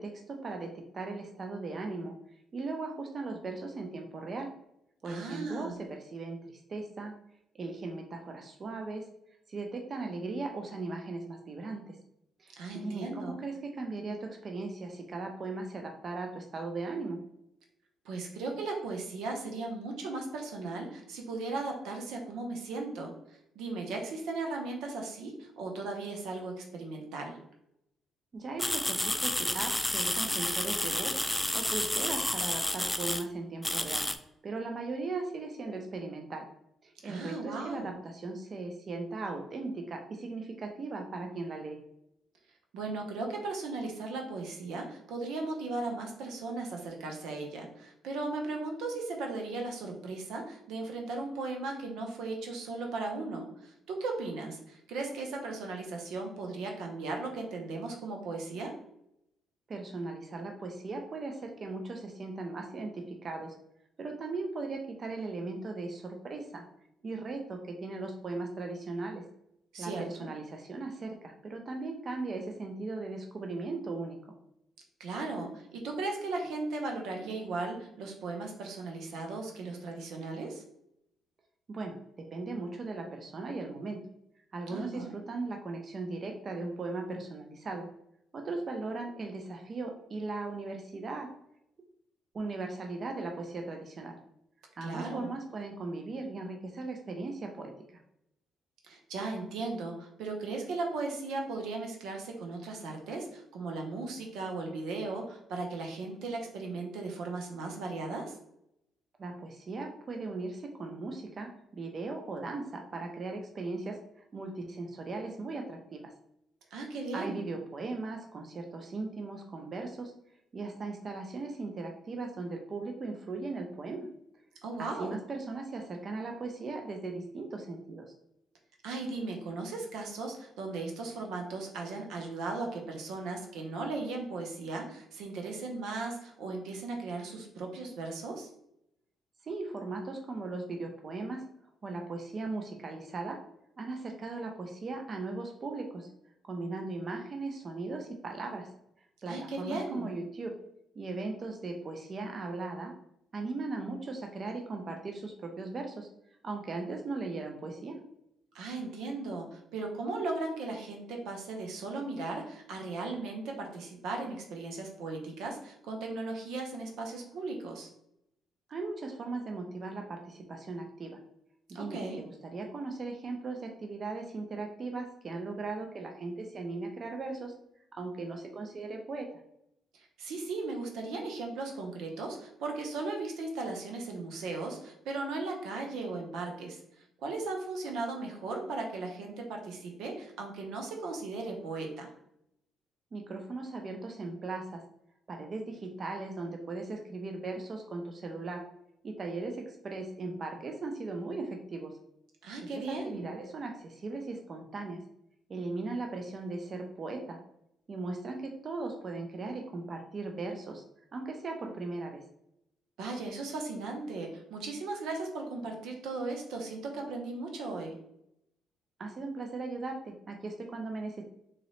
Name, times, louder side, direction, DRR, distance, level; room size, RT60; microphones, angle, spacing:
voice 1, 0.0-2.2 2.5-4.5 5.0-7.1 7.5-9.0 9.5-12.0 12.4-17.2 28.3-31.2 31.5-34.1 34.4-36.5 36.8-41.8 59.7-63.5 64.0-66.6 67.0-69.3 69.8-74.2 81.7-84.0 84.5-87.9 88.3-91.3 92.3-94.2 94.8-97.9 109.2-116.1 117.1-120.1 120.5-124.1 124.8-128.1 139.4-141.4 141.8-143.4 143.8-146.1 146.5-148.7 149.2-150.6 151.0-152.9 153.3-156.1 156.4-158.0 168.7-171.2 171.7-177.5 177.9-179.4 193.1-194.8 195.3-198.7 199.0-201.9 202.6-205.0 205.5-207.4 207.9-210.8 211.1-212.2 219.0-221.2, right 3 dB, 45° right, 3 dB, 0.5 m, -38 dB
voice 2, 5.0-5.8 12.6-13.4 18.0-23.1 23.5-27.4 37.0-38.0 42.7-58.7 69.7-70.3 75.0-80.6 84.7-85.1 94.8-95.3 98.8-108.4 116.7-117.5 124.6-125.1 128.8-138.5 149.3-150.1 158.5-167.9 171.7-172.2 179.9-186.8 187.2-192.1 202.4-203.3 213.0-218.0, right 3 dB, 85° right, 2 dB, 0.8 m, -37 dB
sound 1, 28.6-33.2 33.6-34.2, left 1 dB, 5° left, 0.3 m, -30 dB
3.7 x 3.0 x 3.1 m, 0.79 s
cardioid pair, 90°, 0 cm